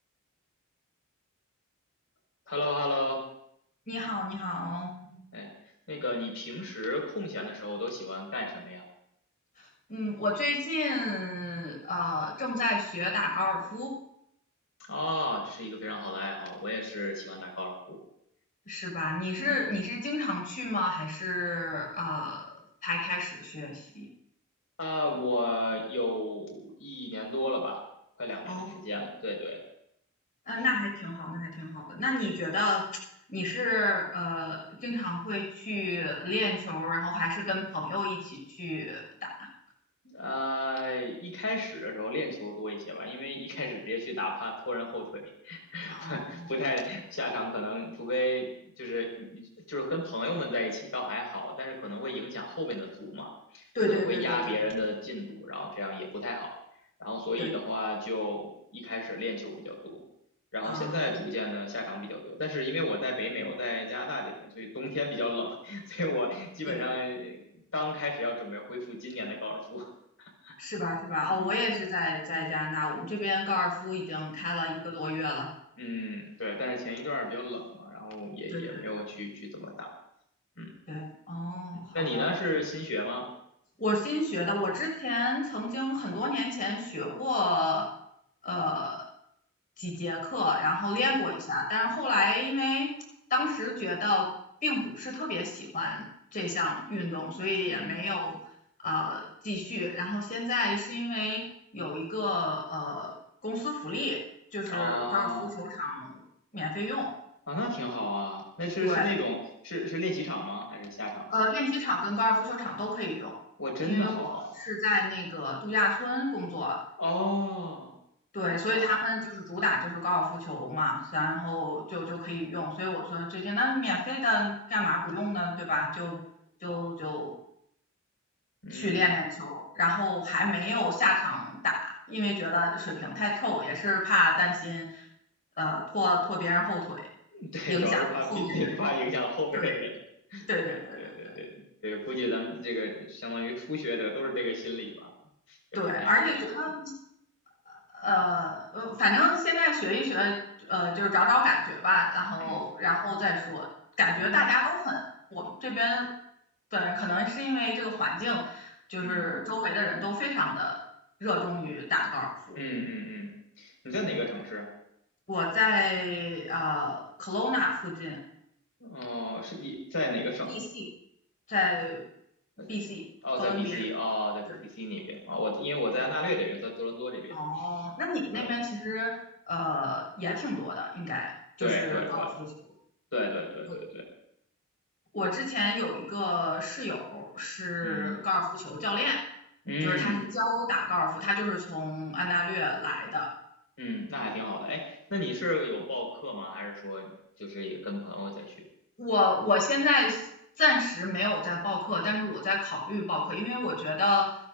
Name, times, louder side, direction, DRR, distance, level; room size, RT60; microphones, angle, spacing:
voice 1, 2.5-3.2 5.3-5.5 5.9-8.8 14.9-18.0 19.4-19.6 24.8-27.8 28.2-29.6 40.0-48.5 48.8-53.3 53.5-56.5 57.0-60.0 60.5-69.9 70.4-70.5 71.3-71.5 75.8-79.9 80.6-80.7 81.9-83.2 90.9-91.1 97.7-98.0 104.7-105.5 107.5-109.4 109.6-111.2 113.6-114.5 117.0-117.9 118.4-118.9 128.6-129.0 137.3-139.9 140.3-145.1 145.5-146.4 148.0-148.1 152.4-152.6 154.2-154.5 159.0-159.3 162.6-163.3 163.6-164.7 168.8-170.6 172.6-172.7 173.2-174.4 174.7-177.3 178.3-178.5 181.6-182.3 183.1-184.0 187.8-188.2 189.6-190.2 193.8-197.1 197.4-198.5, left 1 dB, 75° left, 2 dB, 5.9 m, -33 dB
voice 2, 3.9-5.2 9.9-13.9 18.7-22.4 22.8-24.1 28.5-28.7 30.5-32.8 33.3-39.5 45.9-46.5 53.7-54.5 57.4-57.5 60.6-61.0 66.7-66.8 70.6-75.5 78.5-78.8 80.9-82.3 83.8-87.9 88.4-89.0 89.8-92.9 93.3-94.3 94.6-96.0 96.3-98.4 98.8-101.5 101.7-103.1 103.4-104.2 104.5-106.2 106.5-107.1 108.8-109.1 111.3-113.3 113.8-116.8 118.3-126.2 126.6-127.3 128.7-135.0 135.6-137.1 137.7-138.7 139.5-139.7 140.5-141.3 145.7-146.9 147.6-153.7 154.0-155.0 155.3-156.1 156.7-160.8 161.2-162.6 165.3-168.2 170.5-170.8 171.5-172.0 172.7-173.0 173.4-173.8 174.5-174.6 177.3-179.2 179.5-181.3 181.6-182.3 183.7-183.8 185.1-189.2 189.8-193.3 199.0-200.2 200.6-204.3, left 2 dB, 40° left, 0 dB, 6.4 m, -29 dB
28.0 x 16.5 x 2.8 m, 0.73 s
head